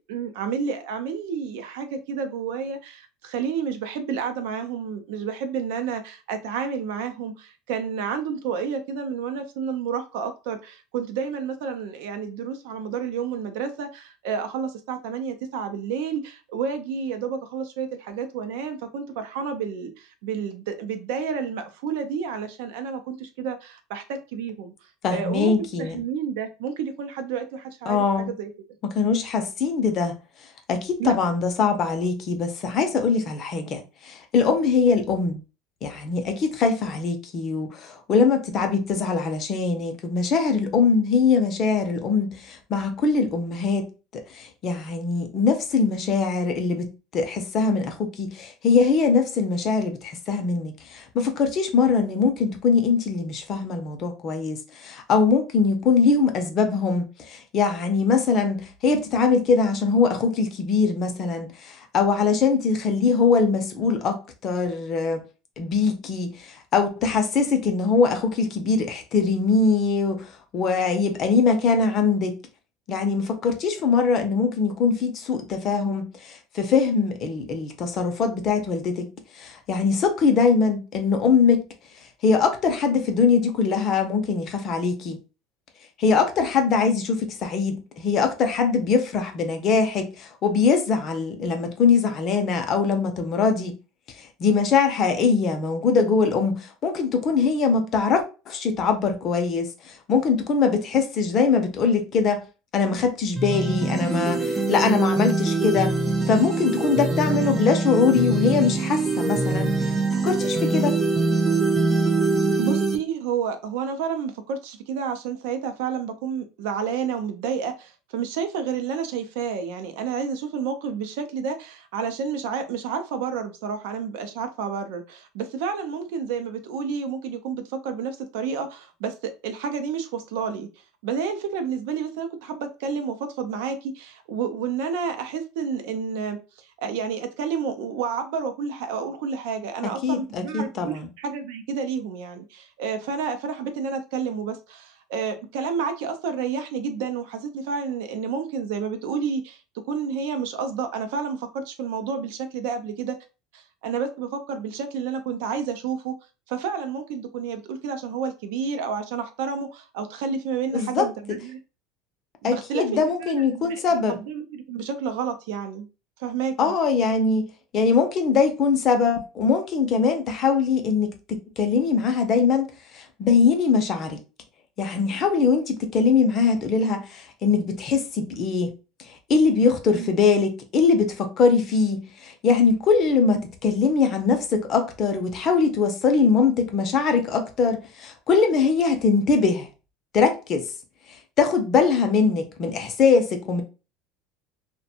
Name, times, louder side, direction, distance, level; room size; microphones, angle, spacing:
voice 1, 0.0-24.7 25.1-25.5 25.8-28.5 31.0-31.1 112.6-130.7 131.0-153.2 153.5-156.1 156.5-161.6 162.4-165.9 166.2-166.7 179.9-180.1, right 6 dB, 85° right, 0.5 m, -30 dB
voice 2, 25.0-26.0 27.9-28.3 28.8-30.1 30.7-35.4 35.8-43.9 44.1-46.9 47.1-64.2 64.4-65.2 65.6-72.4 72.9-79.1 79.4-81.6 82.2-85.2 86.0-93.7 94.2-102.4 102.7-105.9 106.3-109.8 110.2-111.0 139.8-141.0 160.7-161.0 162.4-164.2 166.6-174.2 174.8-178.7 179.3-189.7 190.1-190.7 191.4-193.6, left 5 dB, 40° left, 0.5 m, -22 dB
sound 1, 103.4-113.0, right 3 dB, 15° right, 0.4 m, -23 dB
2.5 x 2.2 x 2.7 m
cardioid pair, 150°, 0 cm